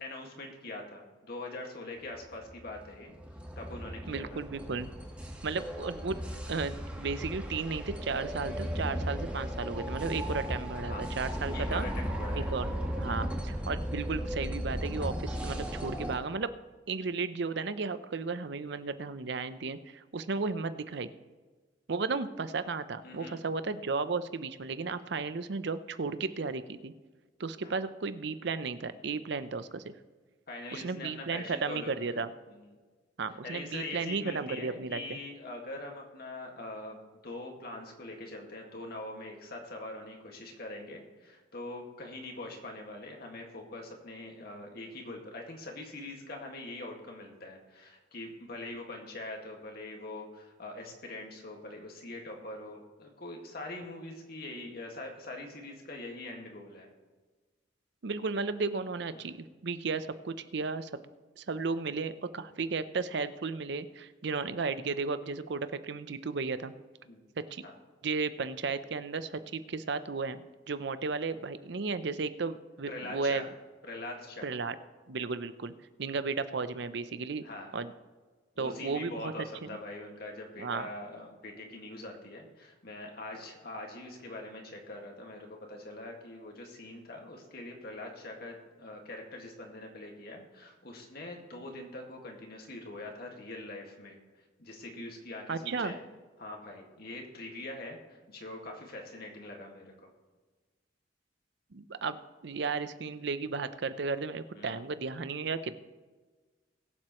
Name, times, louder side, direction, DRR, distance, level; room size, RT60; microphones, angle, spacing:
voice 1, 0.0-3.1 3.6-4.4 10.7-11.1 11.5-12.7 13.1-13.2 23.0-23.4 27.6-27.7 30.5-32.7 33.4-56.9 59.1-59.3 67.1-67.2 67.6-67.7 72.9-73.5 73.8-74.5 77.4-77.8 78.6-94.2 94.6-96.0 96.4-99.9 104.5-104.7, left 2 dB, 55° left, 1 dB, 1.9 m, -43 dB
sound 1, 2.2-16.2, equal, 5° right, 1.3 m, -36 dB
voice 2, 4.1-4.9 5.4-6.2 6.5-11.9 12.3-16.5 16.9-21.1 21.9-26.9 27.4-29.9 30.7-32.3 33.2-35.2 58.0-60.9 61.4-66.7 67.5-67.7 68.0-73.5 74.4-74.8 75.1-75.7 76.0-77.4 77.7-77.9 78.6-79.3 80.6-80.9 95.5-95.9 101.7-105.8, right 4 dB, 65° right, 12 dB, 0.6 m, -34 dB
21.5 x 7.6 x 3.0 m, 1.3 s
head